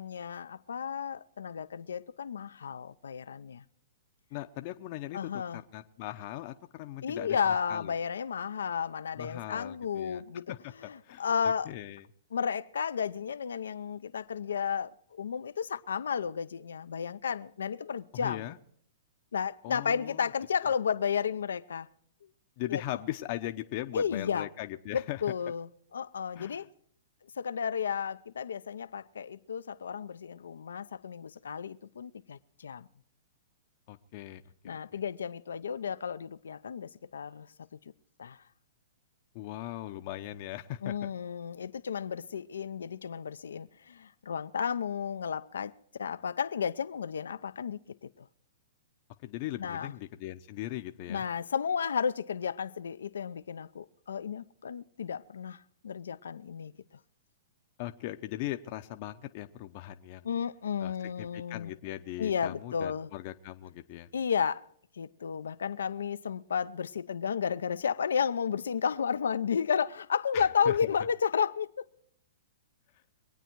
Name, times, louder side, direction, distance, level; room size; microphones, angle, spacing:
voice 1, 0.0-3.6 5.1-5.6 7.0-11.7 12.3-18.5 19.3-21.9 22.7-22.8 23.9-24.5 24.9-26.7 27.4-32.9 34.6-37.5 38.2-38.4 40.8-45.7 46.0-48.3 49.6-49.9 51.1-56.7 60.2-61.7 62.2-63.1 64.1-64.6 64.9-71.9, left 7 dB, 85° left, 0.6 m, -33 dB
voice 2, 4.3-7.4 7.7-7.9 9.2-10.2 10.5-10.7 11.0-11.2 11.7-12.0 18.1-18.6 19.6-20.2 22.6-25.2 26.3-26.7 33.9-35.0 39.3-41.1 49.2-51.2 57.8-60.3 60.8-60.9 61.2-64.1 70.3-70.8, left 15 dB, 45° left, 0.8 m, -39 dB
24.0 x 9.1 x 4.6 m
hypercardioid pair, 135°, 0 cm